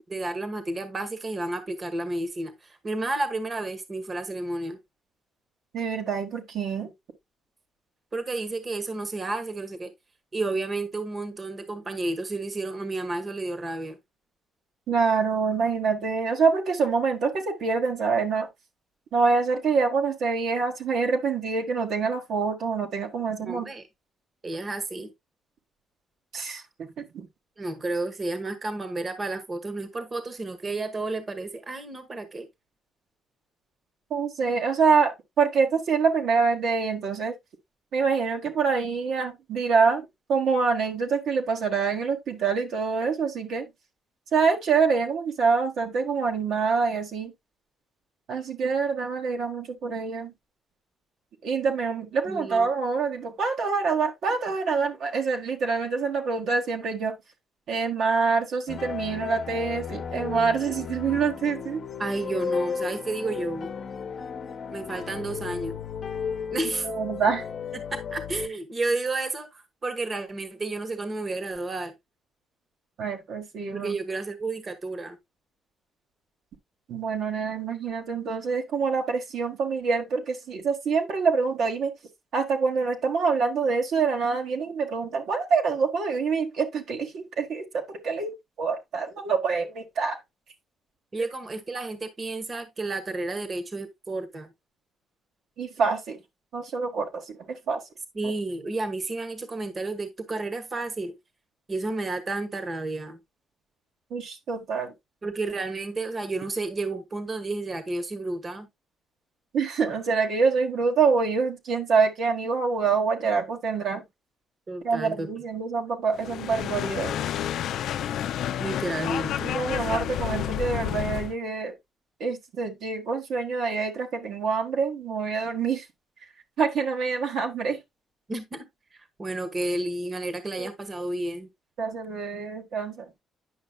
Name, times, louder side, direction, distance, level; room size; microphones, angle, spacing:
voice 1, 0.1-4.8 8.1-9.9 10.3-14.0 23.4-23.8 24.4-25.1 27.6-32.5 52.3-52.7 62.0-63.7 64.7-65.8 66.5-66.9 67.9-71.9 73.7-75.2 91.1-94.5 98.1-101.1 101.7-103.2 105.2-108.7 114.7-115.3 118.6-119.5 128.3-128.7 128.9-131.5, right 2 dB, 30° right, 1.2 m, -31 dB
voice 2, 5.7-6.9 14.9-18.5 19.1-23.7 26.3-27.3 34.1-37.3 37.9-43.7 44.3-47.3 48.3-50.3 51.4-57.1 57.7-61.8 66.8-67.5 73.0-74.0 76.9-81.9 82.3-90.2 95.6-96.2 96.5-97.8 104.1-104.9 109.5-114.0 114.8-117.2 119.4-121.7 122.2-125.8 126.6-127.8 130.6-130.7 131.8-133.1, right 5 dB, 70° right, 1.5 m, -26 dB
sound 1, 58.7-68.5, left 6 dB, 50° left, 0.8 m, -34 dB
sound 2, 116.2-121.3, left 10 dB, 75° left, 0.4 m, -30 dB
9.5 x 5.5 x 2.2 m
cardioid pair, 90°, 0 cm